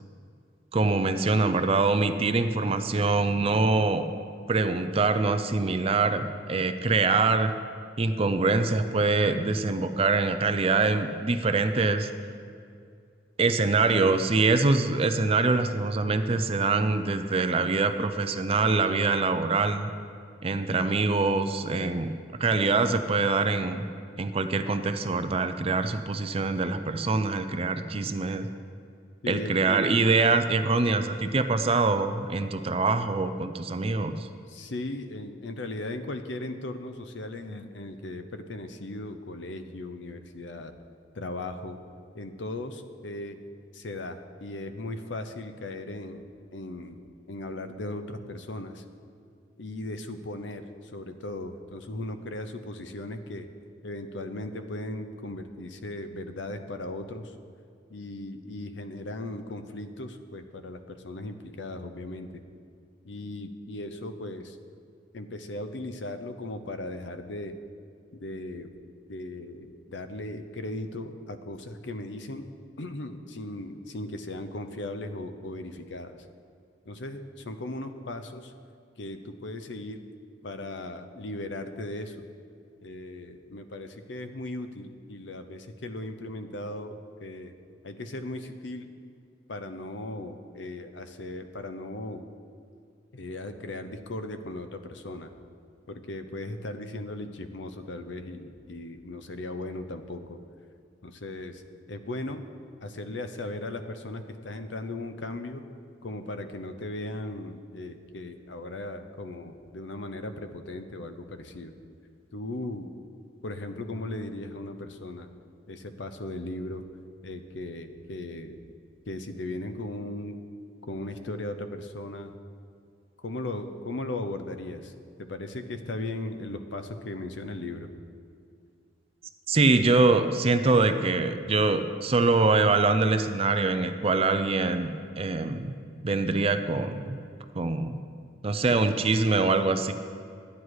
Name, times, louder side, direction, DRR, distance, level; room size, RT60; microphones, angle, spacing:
voice 1, 0.7-4.1 4.5-7.5 8.0-12.1 13.4-19.9 20.4-22.1 22.4-23.9 24.2-28.5 29.3-34.3 129.5-135.8 136.0-137.2 137.5-138.0 138.4-139.9, right 3 dB, 30° right, 9 dB, 0.5 m, -24 dB
voice 2, 29.2-29.6 34.5-40.7 41.1-41.8 42.1-43.4 43.7-46.3 46.5-47.0 47.3-48.8 49.6-53.5 53.8-57.3 57.9-62.3 63.0-64.6 65.1-67.6 68.1-68.7 69.1-72.5 72.8-76.2 76.9-78.5 79.0-80.0 80.4-82.2 82.8-87.5 87.8-88.9 89.5-92.3 93.1-95.3 95.9-100.4 101.0-101.6 101.9-102.4 102.8-105.6 106.0-111.7 112.3-112.9 113.4-115.3 115.7-116.8 117.2-118.6 119.1-120.4 120.9-122.4 123.2-124.9 125.2-127.9, left 2 dB, 80° left, 9 dB, 0.7 m, -37 dB
11.5 x 9.9 x 4.8 m, 2.3 s
head